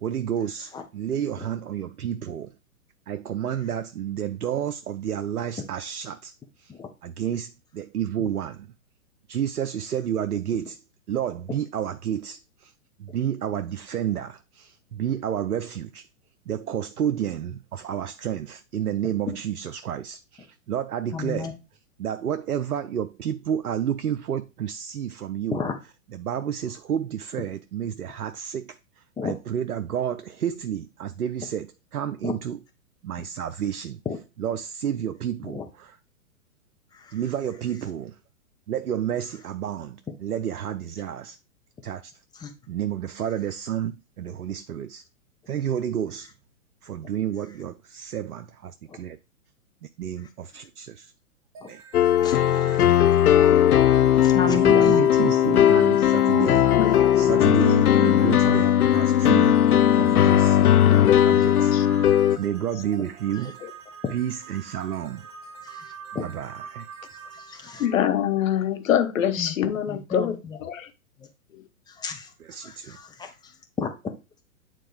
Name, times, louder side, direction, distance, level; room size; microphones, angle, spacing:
voice 1, 0.0-2.5 3.1-6.7 7.0-8.7 9.3-10.8 11.1-12.7 13.0-16.1 16.5-21.5 22.0-25.7 26.1-32.6 33.0-34.0 34.4-36.0 37.1-38.2 38.7-41.4 41.8-42.1 42.7-45.0 45.5-46.3 46.8-49.2 49.8-51.1 51.7-51.8 54.4-56.7 57.2-59.6 60.0-60.6 61.2-61.7 62.4-63.6 64.1-65.3 66.1-66.9 72.4-73.0, right 9 dB, 85° right, 0.7 m, -30 dB
voice 2, 21.1-21.5 25.5-25.8 29.2-29.3 32.2-32.3 34.1-34.2 35.5-35.6 37.0-37.2 42.4-42.5 48.9-49.0 51.6-51.7 52.2-52.8 54.2-55.0 56.2-56.8 57.3-57.4 58.4-58.5 63.0-63.1 64.0-64.1 65.7-65.8 66.1-66.2 67.5-67.8 69.4-69.5 69.9-70.3 72.0-72.3 72.6-73.3 73.8-74.1, left 5 dB, 10° left, 0.8 m, -31 dB
sound 1, 51.5-68.7, right 5 dB, 30° right, 1.6 m, -45 dB
sound 2, 51.9-62.4, left 11 dB, 85° left, 0.6 m, -18 dB
voice 3, 56.7-57.3 58.6-58.7 60.9-61.0 61.7-61.9 63.6-63.7 67.8-70.9 71.5-71.7, left 9 dB, 65° left, 1.2 m, -25 dB
9.2 x 3.8 x 3.3 m
hypercardioid pair, 125°, 43 cm